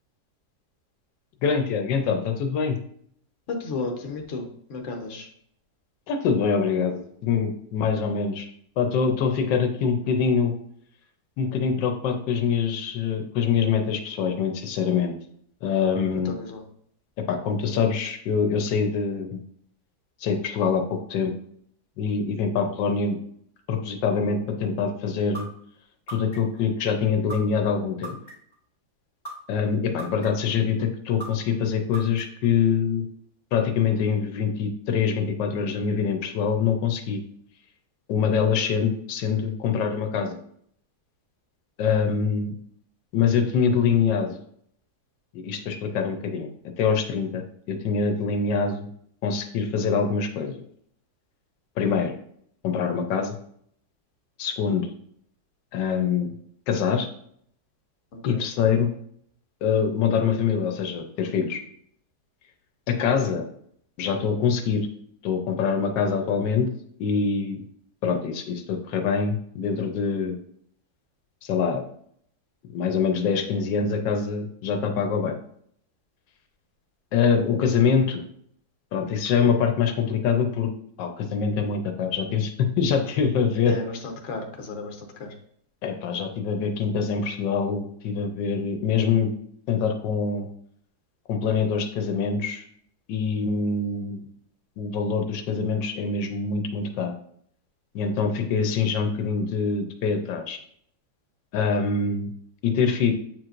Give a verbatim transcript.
Grande Tiago, então, está tudo bem? Está tudo ótimo, e tu? Como é que andas? Está tudo bem, obrigado. Hum, Mais ou menos. Pá, Estou estou a ficar aqui um bocadinho, um bocadinho preocupado com as minhas, eh, com as minhas metas pessoais, muito sinceramente. Então, Ahm, diz lá. Epá, como tu sabes, eu, eu saí de, saí de Portugal há pouco tempo e, e vim para a Polónia propositadamente para tentar fazer tudo aquilo que, que já tinha delineado há algum tempo. Um, epá, de verdade seja dita que estou a conseguir fazer coisas que praticamente em vinte e três, vinte e quatro anos da minha vida em Portugal não consegui. Uma delas sendo, sendo comprar uma casa. Um, mas eu tinha delineado, isto para explicar um bocadinho, até aos trinta eu tinha delineado conseguir fazer algumas coisas. Primeiro, comprar uma casa. Segundo, um, casar. Ok. E terceiro, uh, montar uma família, ou seja, ter filhos. A casa já estou a conseguir. Estou a comprar uma casa atualmente e pronto, isso, isso estou a correr bem. Dentro de, sei lá, mais ou menos dez, quinze anos a casa já está paga ao bem. Ah, o casamento, pronto, isso já é uma parte mais complicada porque pá, o casamento é muito caro. Já tive, já tive a É ver, bastante caro, casar é bastante caro. é pá, já tive a ver quintas em Portugal, tive a ver, mesmo tentar com, com planeadores de casamentos e hum, o valor dos casamentos é mesmo muito, muito caro. E então fiquei assim já um bocadinho de, de pé atrás. Ahm, e ter filho.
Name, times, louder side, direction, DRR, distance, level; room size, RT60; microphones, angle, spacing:
voice 1, 1.4-2.8 6.1-8.5 8.8-10.5 11.4-15.1 15.6-16.4 17.3-19.4 20.2-20.8 21.1-21.3 22.0-23.2 23.7-25.5 26.1-28.2 29.5-33.1 33.5-37.2 38.1-40.4 41.8-42.5 43.1-44.4 45.3-46.5 46.8-48.8 49.2-50.6 51.8-52.1 52.6-53.4 54.4-54.9 55.7-56.3 56.7-57.1 58.2-58.9 59.6-61.6 62.9-63.5 64.0-64.9 65.2-66.7 67.0-67.6 68.0-70.4 71.4-71.8 72.7-75.4 77.1-78.2 78.9-80.7 81.0-83.8 85.8-89.3 89.7-90.5 91.3-92.6 93.1-94.2 94.8-97.1 97.9-100.6 101.5-102.3 102.6-103.1, left 6 dB, 85° left, 5 dB, 1.4 m, -24 dB
voice 2, 3.5-5.3 16.1-16.6 58.2-58.4 63.0-63.4 83.7-85.3, left 3 dB, 50° left, 3 dB, 1.2 m, -34 dB
sound 1, 25.3-25.4 26.1-26.6 27.3-27.4 28.0-28.5 29.2-29.3 30.0-30.5 31.2-31.3 31.9-32.4, right 2 dB, 15° left, 2.5 m, -36 dB
8.1 x 4.6 x 2.5 m, 0.67 s
omnidirectional pair, 1.9 m